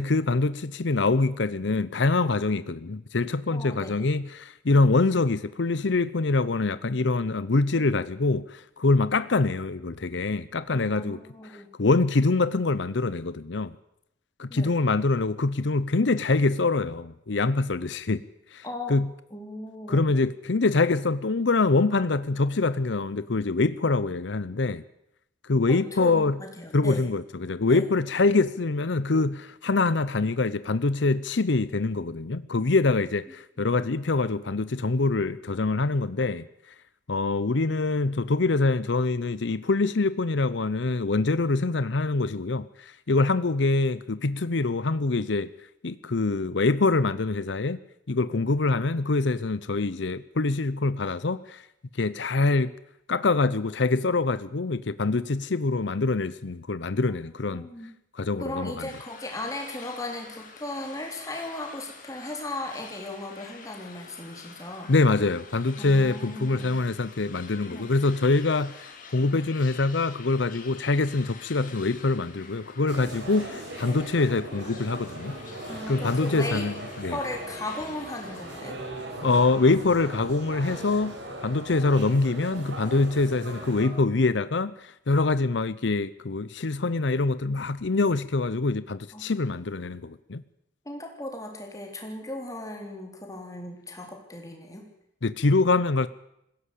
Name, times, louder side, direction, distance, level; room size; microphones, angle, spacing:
voice 1, 0.0-11.2 11.8-13.8 14.4-18.2 18.5-19.1 19.9-24.8 25.4-26.3 26.7-36.5 37.1-45.5 45.8-47.8 48.1-51.6 52.0-52.7 53.1-57.7 58.1-58.9 64.9-75.4 75.9-77.2 79.2-81.1 81.4-90.4 95.2-96.1, left 3 dB, 70° left, 0.7 m, -25 dB
voice 2, 3.5-4.0 10.7-11.7 14.5-14.8 18.6-18.9 19.3-20.1 25.7-27.1 27.7-27.9 57.1-57.9 58.4-64.9 65.8-66.8 67.7-67.9 75.7-76.7 77.1-78.8 89.1-89.3 90.9-94.9, left 1 dB, 20° left, 3.8 m, -37 dB
sound 1, 58.9-78.7, left 5 dB, 45° left, 3.0 m, -47 dB
Ambiance Bar People Loop Stereo, 72.9-83.9, right 1 dB, 70° right, 4.7 m, -39 dB
20.0 x 16.5 x 8.4 m
head